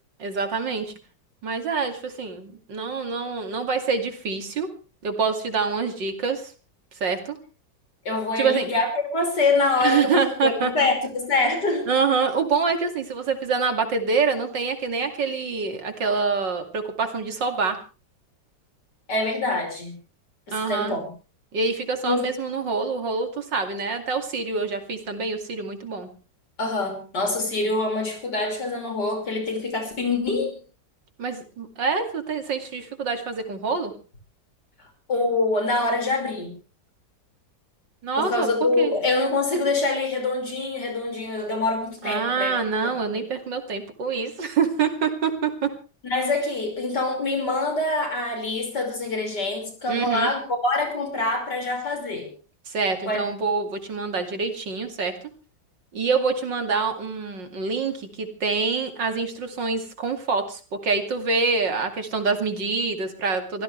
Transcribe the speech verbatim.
Exatamente. Mas é, tipo assim, não, não, não vai ser difícil. Eu posso te dar umas dicas, certo? Eu vou Tipo assim, ligar pra você na hora do tudo certo, tudo certo? aham, o bom é que assim, se você fizer na batedeira, não tem aqui nem aquele, aquela preocupação de sovar. É verdade. Isso é Aham. bom. E aí fica só Nossa, mesmo no rolo. O rolo, tu sabe, né? Até o cílio eu já fiz também, o cílio muito bom. aham. Nossa, o Ciro é uma dificuldade fazendo rolo, porque ele tem que ficar fininho. Mas é, tu tem, sente dificuldade de fazer com rolo? O, na hora de abrir. Por Nossa, causa por do. quê? Eu não consigo deixar ele redondinho, redondinho. Eu demoro muito tempo pra Ah, ele. não, eu nem perco meu tempo com isso. Mas aqui, então me manda a lista dos ingredientes, que eu vou lá Uhum. agora comprar pra já fazer. Certo, então Pode- eu vou, vou te mandar direitinho, certo? E eu vou te mandar um, um link que tem as instruções com fotos, porque aí tu vê a questão das medidas para toda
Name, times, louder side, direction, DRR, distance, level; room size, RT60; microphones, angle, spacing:
voice 1, 0.2-0.9 1.4-4.7 5.0-6.5 7.0-7.4 8.4-8.7 9.8-10.7 11.9-17.8 20.5-21.0 21.5-26.1 31.2-33.9 38.0-38.5 38.8-38.9 42.0-45.7 49.9-50.3 52.7-55.1 55.9-63.6, right 4 dB, 80° right, 6 dB, 3.2 m, -26 dB
voice 2, 8.1-11.9 19.1-19.9 20.5-21.1 22.0-22.3 26.6-30.5 35.1-36.5 38.2-42.5 46.0-52.3 53.1-53.2, left 2 dB, 65° left, 3 dB, 6.0 m, -25 dB
25.5 x 16.0 x 3.3 m, 0.35 s
omnidirectional pair, 1.9 m